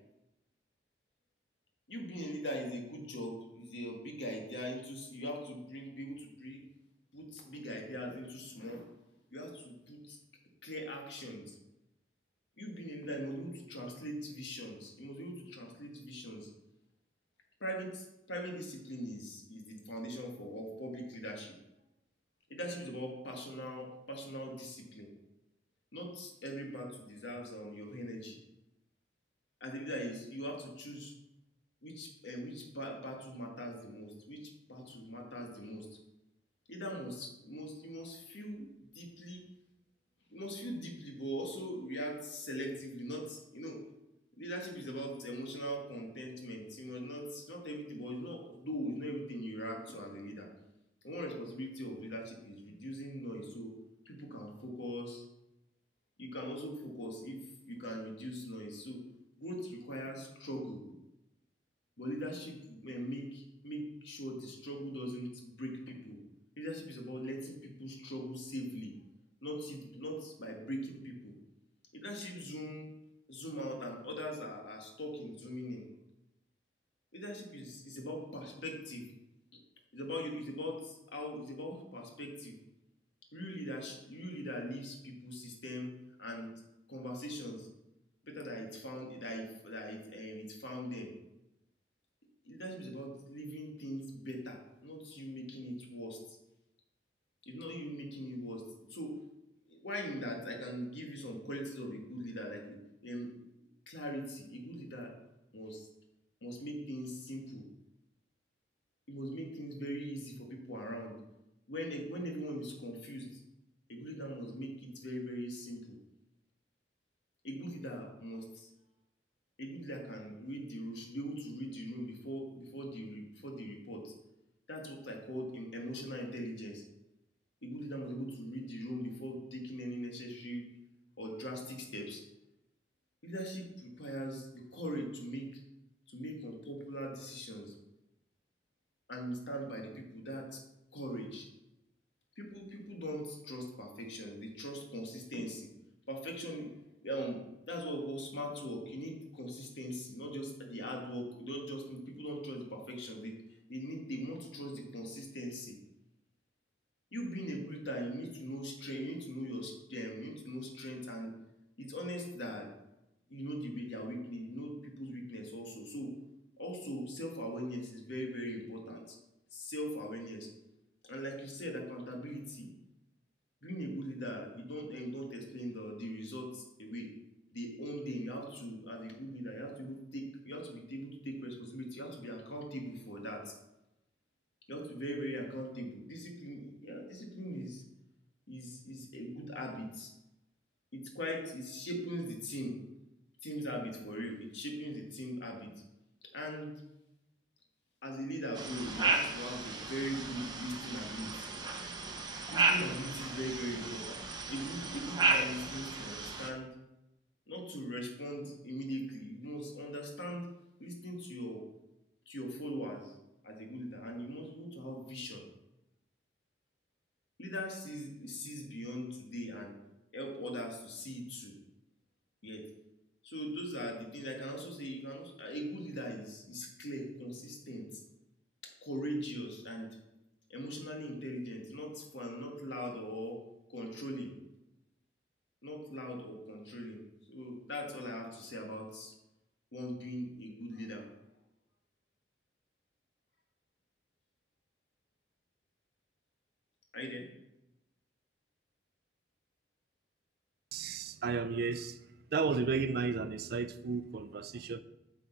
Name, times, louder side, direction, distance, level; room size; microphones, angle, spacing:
voice 1, 1.9-6.6 7.1-8.9 9.3-10.2 10.6-11.6 12.6-16.5 17.6-21.5 22.5-25.1 25.9-28.4 29.6-31.1 31.8-36.0 36.7-39.4 40.3-43.8 44.4-50.5 51.0-53.7 54.0-55.2 56.2-59.0 59.4-60.8 62.0-66.2 66.6-68.9 69.4-71.3 71.9-72.9 73.3-75.9 77.1-79.1 79.9-82.6 83.3-85.9 86.2-86.5 86.9-87.7 88.2-91.1 92.4-96.2 97.4-99.1 99.7-102.8 103.0-103.3 103.9-105.1 105.5-105.9 106.4-107.6 109.1-111.1 111.7-113.4 113.9-116.0 117.4-118.7 119.6-124.1 124.7-126.8 127.6-130.6 131.2-132.2 133.2-135.6 136.1-137.7 139.1-140.6 140.9-141.5 142.4-145.7 146.1-146.7 147.0-147.4 147.7-153.3 153.7-155.8 157.1-161.3 161.8-162.7 163.3-166.1 166.6-169.2 169.5-170.5 171.1-172.7 173.6-177.1 177.5-183.5 184.7-187.8 188.5-190.1 190.9-192.7 193.4-195.7 196.3-196.7 198.0-201.5 202.5-204.2 204.5-206.7 207.5-210.5 210.8-211.6 212.3-213.1 213.4-215.4 217.4-219.7 220.1-221.5 222.4-222.6 223.2-228.0 228.8-229.9 230.5-233.4 233.7-234.3 235.6-237.0 237.3-239.1 239.7-241.1 246.9-247.2, equal, 85° left, 1.6 m, -41 dB
sound 1, 198.5-206.5, right 3 dB, 25° right, 0.8 m, -34 dB
voice 2, 250.7-252.0 252.3-254.8, right 4 dB, 60° right, 0.4 m, -33 dB
8.0 x 5.0 x 4.5 m
head